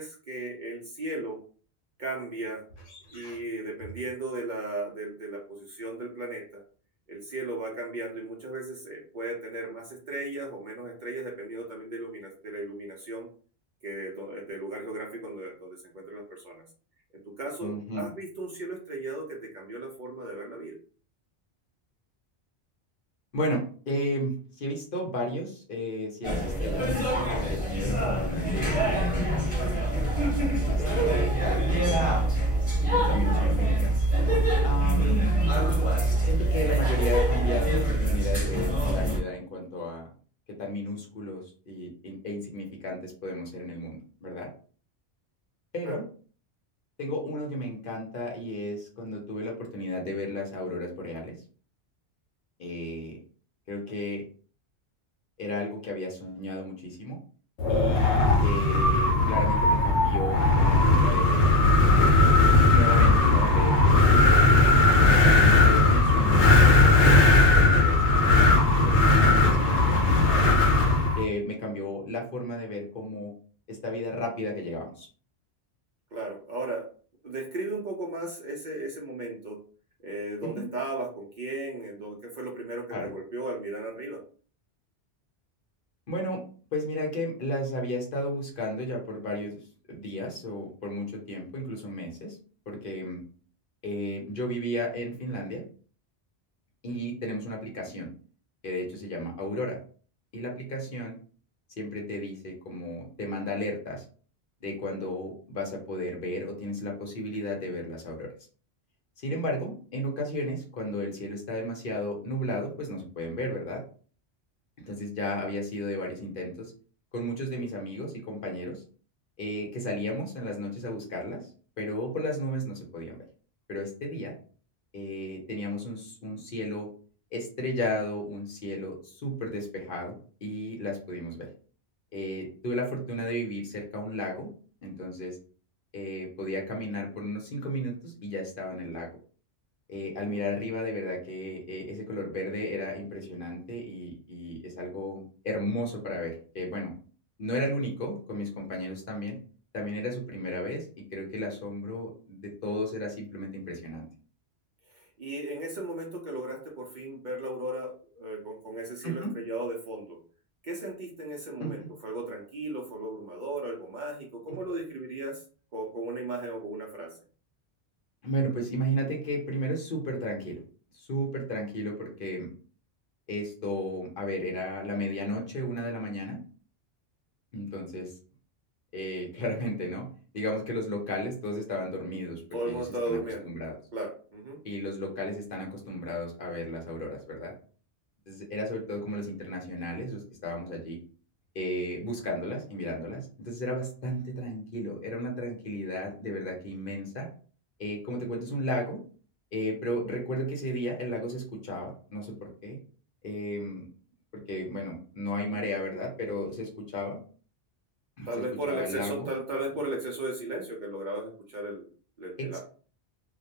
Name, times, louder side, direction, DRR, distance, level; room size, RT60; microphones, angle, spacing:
voice 1, 0.0-1.4 2.0-2.6 3.1-6.6 7.1-13.3 13.8-16.6 17.1-20.8 45.8-46.0 76.1-76.9 77.2-79.6 80.0-84.2 155.0-160.2 160.6-165.4 165.7-167.1 182.5-183.5 183.9-184.6 208.3-211.8 212.2-212.6, right 2 dB, 55° right, 0 dB, 0.6 m, -36 dB
voice 2, 2.9-3.4 17.6-18.1 23.3-27.0 27.4-29.5 30.6-32.3 32.9-33.9 34.6-35.2 35.7-35.9 36.2-40.1 40.6-44.5 45.7-46.0 47.0-51.3 52.6-53.2 53.7-54.2 55.4-57.2 57.7-61.5 62.5-64.3 65.0-70.6 71.1-73.3 73.7-75.1 80.4-80.7 82.9-83.1 86.1-86.4 86.7-89.6 89.9-92.4 92.7-93.2 93.8-95.6 96.8-98.1 98.6-99.8 100.3-101.2 101.8-104.0 104.6-108.3 109.2-113.8 114.8-116.7 117.1-118.8 119.4-121.4 121.8-123.2 123.7-124.3 124.9-126.9 127.3-131.5 132.1-134.5 134.8-135.4 135.9-139.1 139.9-146.9 147.4-149.4 149.7-154.0 159.0-159.3 161.6-161.7 168.2-170.6 171.1-172.5 173.3-176.4 177.5-178.1 178.9-180.1 180.3-183.2 183.4-183.8 184.6-187.5 188.3-191.0 191.5-197.3 197.8-199.0 199.5-202.8 203.2-203.9 204.5-207.2 208.2-209.3 212.4-212.6, left 1 dB, 55° left, 0 dB, 0.8 m, -34 dB
sound 1, 26.2-39.2, right 1 dB, 10° left, 1.0 m, -25 dB
Wind, 57.6-71.2, left 2 dB, 85° left, 0.9 m, -19 dB
2.3 x 2.1 x 2.7 m, 0.40 s
omnidirectional pair, 1.1 m